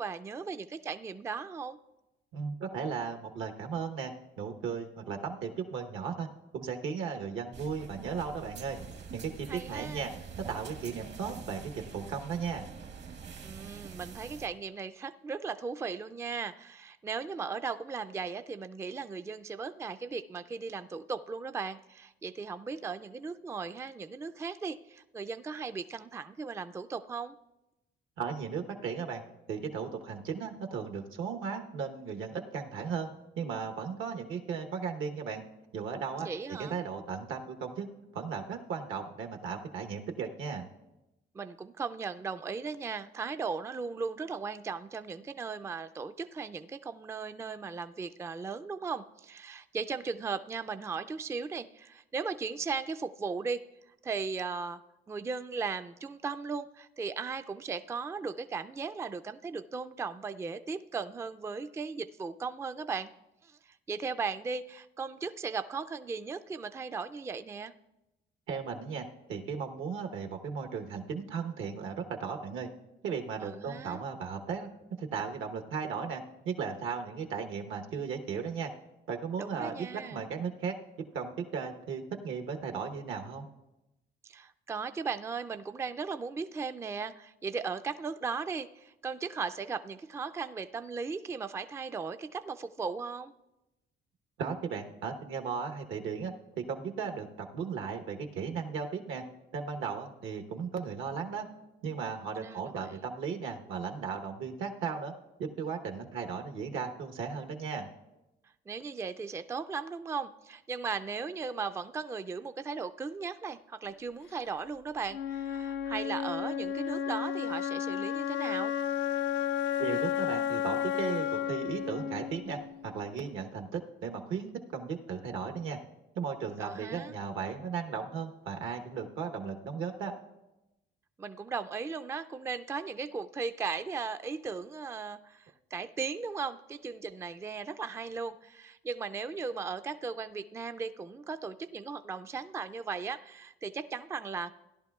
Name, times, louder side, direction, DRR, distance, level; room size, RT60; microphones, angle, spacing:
voice 1, 0.0-1.8 9.5-10.1 13.4-27.4 36.2-36.8 41.3-53.6 54.0-54.8 55.1-63.1 63.4-67.7 73.4-74.0 79.4-80.2 84.2-93.3 102.4-103.0 108.7-118.7 126.6-127.1 131.2-144.5, right 5 dB, 15° right, 10 dB, 0.3 m, -37 dB
voice 2, 2.3-6.3 6.5-8.8 9.1-10.1 10.4-12.7 28.2-29.2 29.5-33.1 33.4-35.4 35.7-36.3 36.6-37.9 38.1-40.7 68.5-72.7 73.0-74.7 75.0-78.7 79.1-80.7 81.1-83.5 94.4-99.2 99.5-101.5 101.8-105.1 105.4-107.9 119.8-125.8 126.1-130.1, right 6 dB, 80° right, 4 dB, 1.1 m, -36 dB
sound 1, 7.5-14.5, right 6 dB, 60° right, 1.0 m, -46 dB
Wind instrument woodwind instrument, 115.1-123.1, left 9 dB, 65° left, 0.5 m, -32 dB
17.0 x 11.0 x 2.3 m, 0.97 s
cardioid pair, 90°, 20 cm